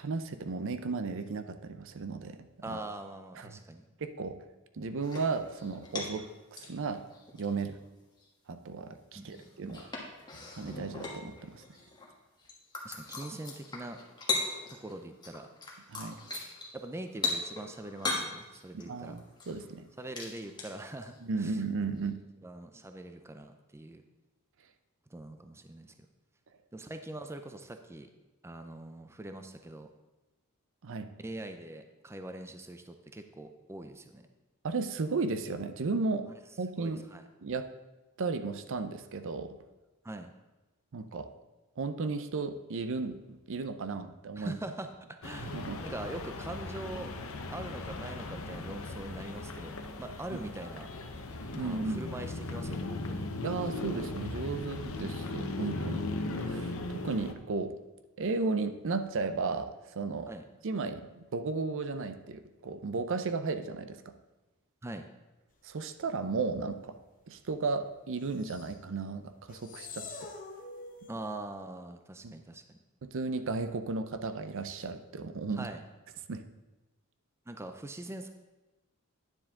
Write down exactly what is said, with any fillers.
話しててもメイク真似できなかったりはするので、ああ確かに結構自分はそのオーソドックスな読める、あとは聞けるっていうのが大事だと思ってますね。確かに金銭的なところで言ったら、はい、やっぱネイティブが一番喋れますよね。それで言ったら、そうですね、喋るで言ったらうんうんうんうん一番喋れるからっていうことなのかもしれないですけど、でも最近はそれこそさっきあの触れましたけど、はい、エーアイ で会話練習する人って結構多いですよね。あれすごいですよね。自分も最近やったりもしたんですけど、はい、なんか本当に人いるいるのかなって思います。なんかよく感情あるのかないのかみたいな論争になりますけど、まあ、あるみたいな、うん、振る舞いしてきますよね。いやーそうですね、上手です。特にこう英語になっちゃえばその、はい、いちまいボコボコじゃないっていうこうぼかしが入るじゃないですか。はい。そしたらもうなんか人がいるんじゃないかなが加速しちゃって。ああ確かに確かに。普通に外国の方がいらっしゃるって思うんですね。はい、なんか不自然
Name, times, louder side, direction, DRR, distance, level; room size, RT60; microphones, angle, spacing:
voice 1, 0.0-2.8 3.4-3.6 4.0-4.4 4.8-7.0 7.3-7.8 8.5-9.8 10.5-11.6 15.9-16.2 18.8-19.9 21.2-22.2 30.8-31.1 34.6-36.3 36.6-37.0 37.4-37.7 38.2-39.5 40.9-41.3 41.8-44.6 45.4-45.8 51.6-52.0 53.4-56.1 56.4-57.8 58.2-60.3 60.6-64.0 65.6-66.9 67.3-70.1 72.2-72.4 73.0-75.7 76.3-76.4, right 4 dB, 60° right, 10 dB, 0.5 m, -34 dB
voice 2, 2.6-3.9 9.1-9.8 12.8-14.0 14.7-15.5 16.7-19.2 20.0-21.6 22.4-24.0 25.1-25.9 26.7-28.1 28.4-29.9 31.2-34.3 36.3-36.4 36.8-37.2 40.0-40.3 44.4-44.9 45.2-47.1 47.5-49.7 50.0-50.9 51.6-53.3 60.2-60.5 64.8-65.1 71.1-72.6 75.5-75.8 77.5-78.3, right 1 dB, 10° right, 7 dB, 0.4 m, -43 dB
sound 1, 5.0-6.3 6.6-7.8 8.2-8.3 9.3-12.1 12.4-15.0 15.2-21.2 22.0-22.1, left 3 dB, 20° left, 1.4 m, -38 dB
sound 2, 45.2-57.3, left 2 dB, 65° left, 0.8 m, -38 dB
sound 3, 68.2-68.8 69.5-71.2, left 4 dB, 40° left, 0.9 m, -45 dB
9.7 x 7.1 x 3.7 m, 1.1 s
head